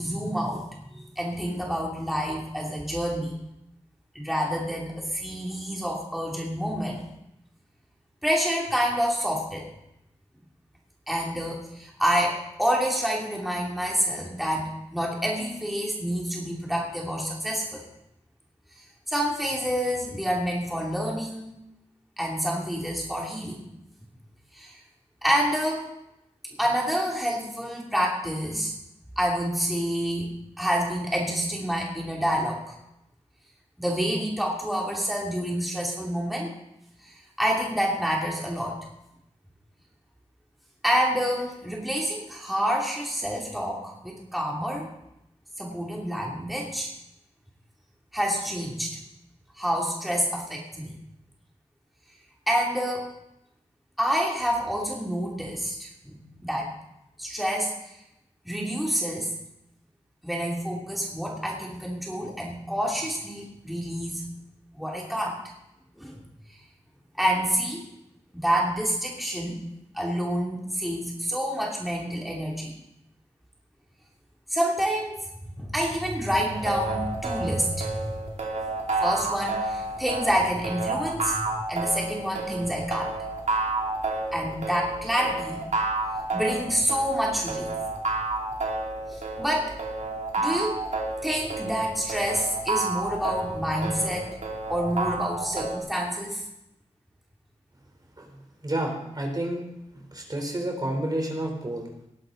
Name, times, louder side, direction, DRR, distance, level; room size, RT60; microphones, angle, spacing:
voice 1, 0.0-3.3 4.1-7.0 8.2-9.7 11.1-17.8 19.1-21.5 22.2-23.6 24.5-24.8 25.2-25.8 26.6-28.7 29.2-30.3 30.6-32.7 33.8-36.5 37.0-38.8 40.8-44.9 45.6-46.9 48.1-49.0 49.6-50.9 52.5-53.1 54.0-56.7 57.2-57.7 58.4-59.3 60.2-64.2 64.7-65.4 66.0-66.2 67.1-67.8 68.3-69.6 69.9-72.7 74.5-75.2 75.6-78.0 79.0-83.1 84.3-85.6 86.3-87.8 89.1-89.7 90.4-90.8 91.2-94.3 94.7-96.4, equal, ahead, -3 dB, 2.8 m, -28 dB
sound 1, 76.5-95.8, right 2 dB, 75° right, 2.5 m, -30 dB
voice 2, 98.6-99.6 99.9-102.1, right 1 dB, 35° right, 1 dB, 3.6 m, -30 dB
19.0 x 11.0 x 3.9 m, 0.84 s
wide cardioid pair, 95°, 12 cm